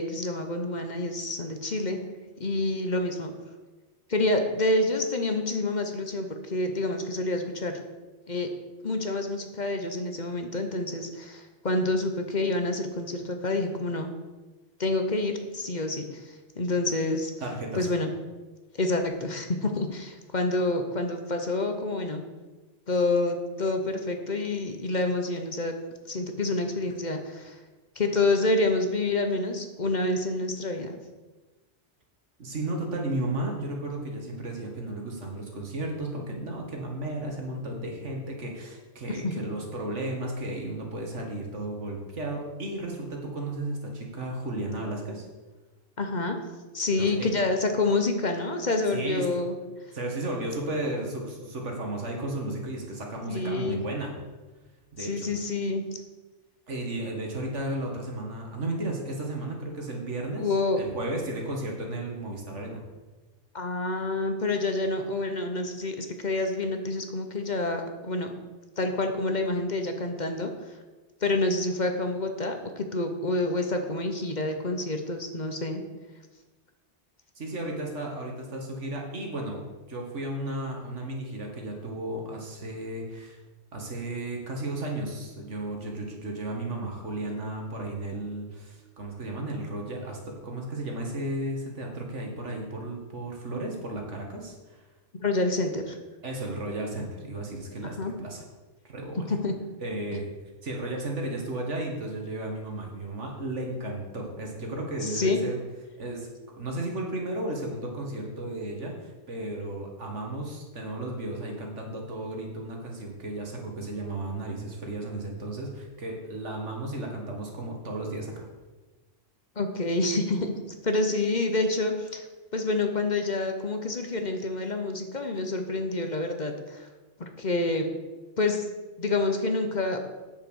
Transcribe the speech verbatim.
que se llama Gondwana y es, son de Chile. Y lo mismo, quería, de ellos tenía muchísima más ilusión porque digamos que solía escuchar eh, mucha más música de ellos en ese momento, entonces cuando supe que iban a hacer concierto acá dije como no, tengo que ir sí o sí. Entonces, ah, pues bueno, exacto. Cuando, cuando pasó como bueno, todo, todo perfecto y, y la emoción, o sea, siento que es una experiencia que todos deberíamos vivir al menos una vez en nuestra vida. Sí, no, total. Y mi mamá, yo recuerdo que ella siempre decía que no le gustaban los conciertos porque no, que mamera, ese montón de gente, que, que, que los problemas, que uno puede salir todo golpeado. Y resulta, tú conoces a esta chica Juliana Velázquez. Ajá, sí, que ya Ok. sacó música, ¿no? O sea, se Sí, volvió, se, sí se volvió súper su- súper famosa ahí con su música y es que saca música muy sí, buena, de sí, sí, hecho. sí. Eh, y, eh, de hecho, ahorita la otra semana, ah, no mentiras, esta semana creo que es el viernes, el Hubo, jueves tiene concierto en el Movistar Arena. ah, pero ya, ya no, bueno, no sé si, es que qué días vi noticias como que ya, bueno, tal cual como la imagen de ella cantando, pero no sé si fue acá en Bogotá o que tuvo, o, o está como en gira de conciertos, no sé. Sí, sí, ahorita está, ahorita está su gira. Y bueno, yo fui a una, una mini gira que ya tuvo hace, hace casi dos años. Yo, yo, yo, yo, yo llevé a mi mamá Juliana por ahí en el, ¿cómo es que se llama? En el Royal, hasta, ¿cómo es que se llama ese, ese teatro que hay por ahí, por, por Flores, por la Caracas? Royal Center. Eso, el Royal Center. Iba a decir, es que la Ajá. Star Plaza. Rebobado. Eh, sí, el Royal Center, ella estuvo allá y entonces yo llevé a mi mamá. Y mi mamá le encantó. Es, yo creo que debe ser, Sí, es, no sé si fue el primero o el segundo concierto de ella, pero amamos, tenemos los videos ahí cantando a todo grito una canción que ella sacó que se llamaba Narices Frías en ese entonces, que la amamos y la cantamos como todos los días acá. ok. Pero sí, de hecho, pues bueno, cuando ella como que surgió en el tema de la música, a mí me sorprendió, la verdad, porque pues digamos que nunca,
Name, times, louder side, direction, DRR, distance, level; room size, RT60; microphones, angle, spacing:
voice 1, 0.0-2.0 2.4-3.3 4.1-7.8 8.3-8.5 8.8-14.1 14.8-17.3 17.8-18.1 18.8-22.3 22.9-25.8 26.1-27.6 28.0-30.9 39.1-39.4 46.0-46.4 46.7-49.5 53.3-53.8 55.0-56.0 60.4-60.8 63.5-68.4 68.8-70.5 71.2-75.8 95.2-96.0 97.8-98.1 99.2-99.5 105.0-105.4 119.6-120.5 120.8-122.3 122.5-126.9 127.2-127.9 128.4-128.7 129.0-130.0, left 2 dB, 40° left, 5 dB, 1.0 m, -28 dB
voice 2, 17.4-17.9 32.4-45.3 47.0-47.3 48.9-49.3 49.9-54.1 54.9-55.3 56.7-62.8 77.4-83.4 83.7-94.8 96.2-98.4 98.8-99.3 99.8-100.3 100.6-105.6 106.0-106.3 106.6-118.5, right 1 dB, 85° right, 1 dB, 2.2 m, -34 dB
8.6 x 7.0 x 6.3 m, 1.2 s
omnidirectional pair, 1.2 m